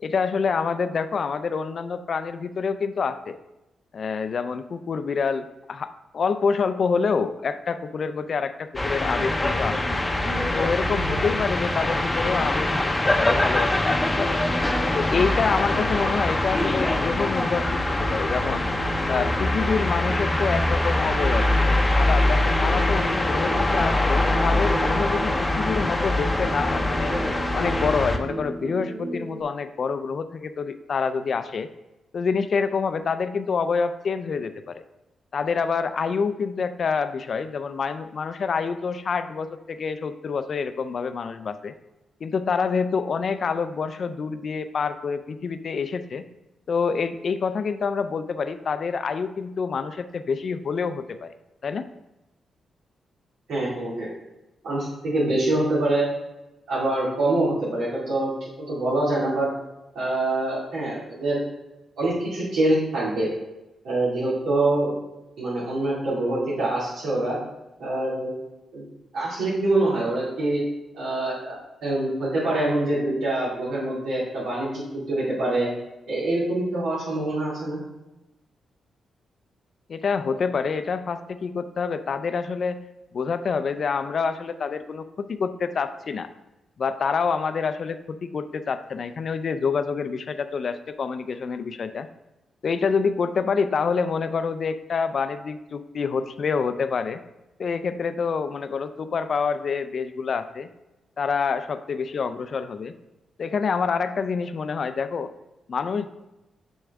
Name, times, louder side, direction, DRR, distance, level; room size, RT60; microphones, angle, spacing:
voice 1, 0.0-3.4 3.9-9.8 10.5-14.4 14.9-18.7 19.1-21.5 21.9-27.2 27.5-31.7 32.1-34.8 35.3-41.7 42.2-46.2 46.7-51.3 51.6-51.9 79.9-82.8 83.1-86.3 86.8-92.1 92.6-97.2 97.6-100.7 101.2-102.9 103.4-105.3 105.7-106.1, left 5 dB, 50° left, 11 dB, 0.4 m, -27 dB
sound 1, 8.7-28.2, left 1 dB, 15° left, 0.7 m, -23 dB
sound 2, 13.9-29.4, right 2 dB, 35° right, 1.0 m, -35 dB
voice 2, 53.5-54.1 54.6-56.0 56.7-58.3 58.7-59.5 59.9-61.4 62.0-63.3 63.8-64.9 65.4-67.4 67.8-68.3 68.7-68.8 69.1-70.6 70.9-74.8 75.1-75.7 76.1-77.8, right 2 dB, 85° right, -9 dB, 2.4 m, -25 dB
6.7 x 6.3 x 3.5 m, 0.97 s
cardioid pair, 115°, 0 cm